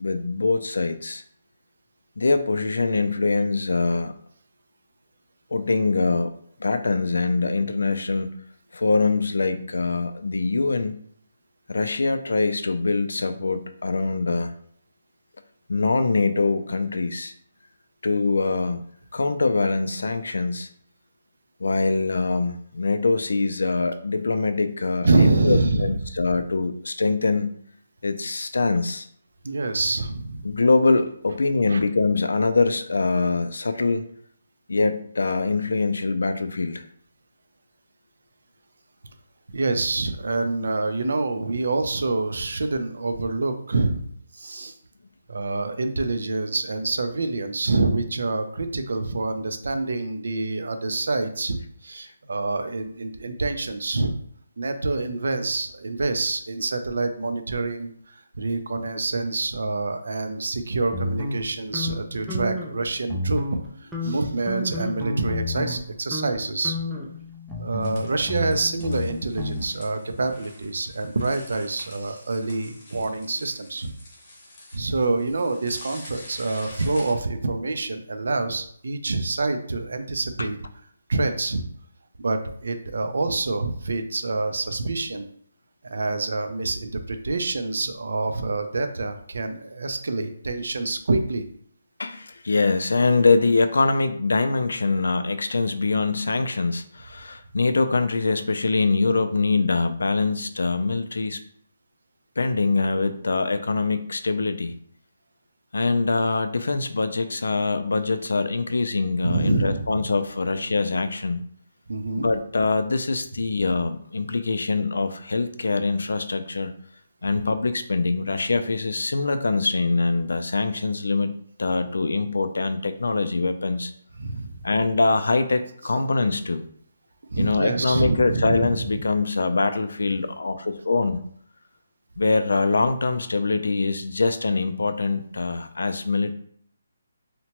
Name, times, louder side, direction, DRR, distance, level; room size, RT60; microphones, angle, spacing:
voice 1, 0.0-1.2 2.2-4.1 5.5-6.3 6.6-8.3 8.7-11.0 11.7-14.5 15.7-17.3 18.0-18.8 19.1-20.7 21.6-27.6 28.0-29.1 30.4-34.1 34.7-36.8 80.4-80.5 92.0-101.4 102.4-104.7 105.7-111.4 112.2-116.7 117.2-121.3 121.6-123.9 124.6-126.6 127.4-131.2 132.2-136.3, left 3 dB, 80° left, 9 dB, 0.3 m, -23 dB
voice 2, 25.0-25.9 29.4-30.5 31.7-31.8 39.5-44.1 44.3-44.8 45.3-54.2 54.6-63.4 63.8-66.8 67.6-73.9 74.7-80.6 81.1-81.6 82.2-85.3 85.8-91.4 109.2-110.0 111.9-112.3 124.2-124.6 127.3-128.9, right 3 dB, 70° right, 8 dB, 0.4 m, -26 dB
sound 1, 60.9-62.8 63.0-63.7 63.9-65.8 66.1-66.3 66.6-69.6, left 2 dB, ahead, 0.3 m, -31 dB
sound 2, 67.8-77.1, left 1 dB, 30° left, 0.8 m, -47 dB
2.8 x 2.1 x 2.8 m, 0.62 s
hypercardioid pair, 170°, 0 cm